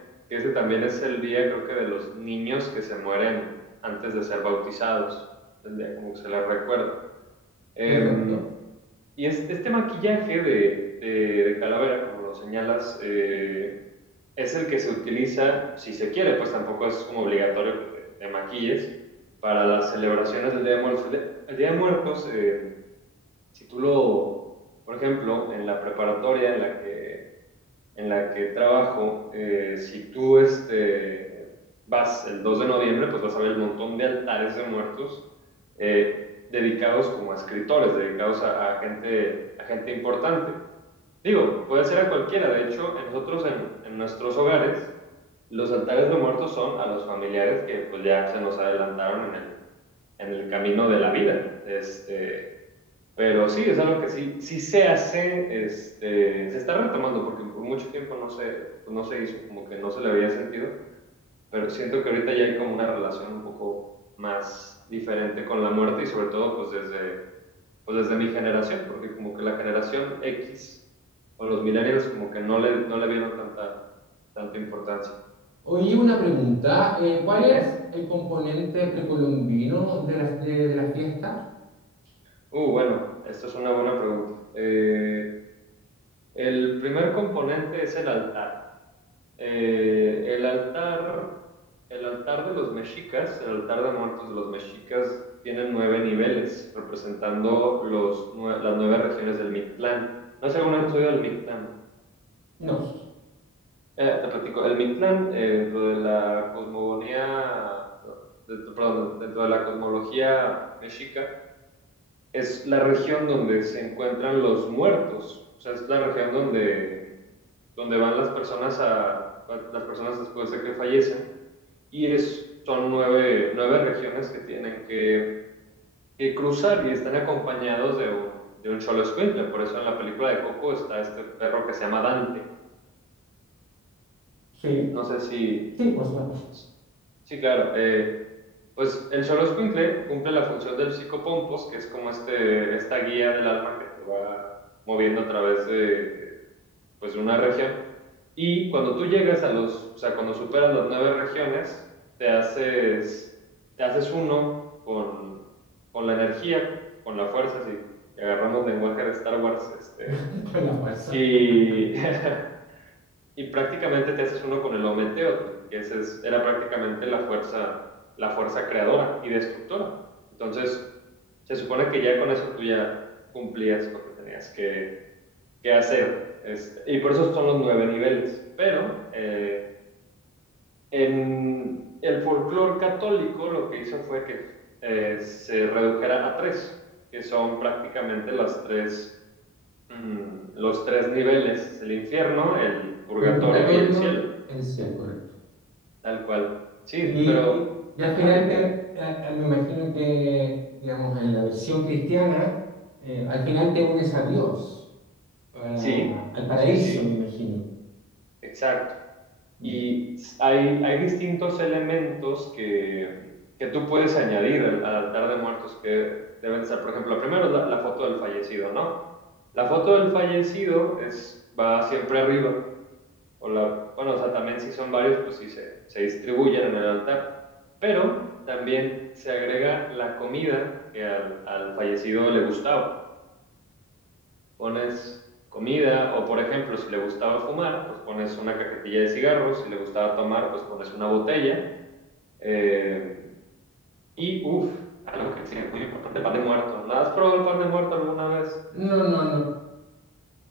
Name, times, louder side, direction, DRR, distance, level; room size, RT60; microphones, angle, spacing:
voice 1, 0.3-3.5 3.8-5.1 5.6-6.9 7.8-8.4 9.2-13.7 14.4-18.9 19.4-22.7 23.7-24.3 24.9-27.2 28.0-31.5 31.9-35.2 35.8-36.1 36.5-40.4 41.2-44.7 45.5-49.5 50.2-51.4 51.6-52.4 53.2-60.7 61.5-63.8 64.2-67.2 67.9-70.7 71.4-73.7 74.4-75.1 77.3-77.7 82.5-84.2 84.5-85.3 86.3-88.5 89.4-91.3 91.9-95.2 95.4-100.1 100.4-101.7 104.0-108.1 108.5-110.5 110.8-111.3 112.3-115.3 115.6-117.1 117.8-121.2 121.9-122.4 122.7-125.3 126.2-132.3 134.9-135.6 137.3-138.1 138.8-143.7 144.0-144.5 144.9-146.3 147.0-147.7 148.4-151.7 152.2-153.2 153.8-154.5 154.9-155.4 155.9-156.6 157.1-157.8 158.2-160.2 161.1-162.5 163.4-167.8 168.2-169.9 170.4-170.8 171.5-172.9 173.3-173.9 174.2-174.9 175.6-176.2 176.4-178.2 178.6-179.6 180.9-184.4 184.8-186.7 187.1-189.1 189.9-194.2 196.0-196.5 196.9-197.5 198.1-198.7 205.8-206.1 206.7-207.0 208.4-208.8 209.6-213.3 213.6-218.9 219.5-222.6 223.4-223.7 224.0-225.7 225.9-227.2 227.8-228.1 228.5-228.9 229.2-232.9 234.6-235.1 235.5-237.8 238.1-241.6 242.4-243.3 244.2-244.7 245.1-248.5, right 2 dB, 30° right, 1 dB, 0.4 m, -25 dB
voice 2, 7.9-8.4 75.6-77.6 77.9-81.4 102.6-102.8 134.6-134.9 135.8-136.4 160.1-161.1 193.2-194.1 194.5-195.2 197.0-197.6 198.0-198.6 198.9-202.5 203.0-204.5 205.5-207.6 209.6-209.8 248.7-249.4, equal, 65° right, -3 dB, 0.7 m, -23 dB
2.4 x 2.1 x 3.6 m, 1.0 s
head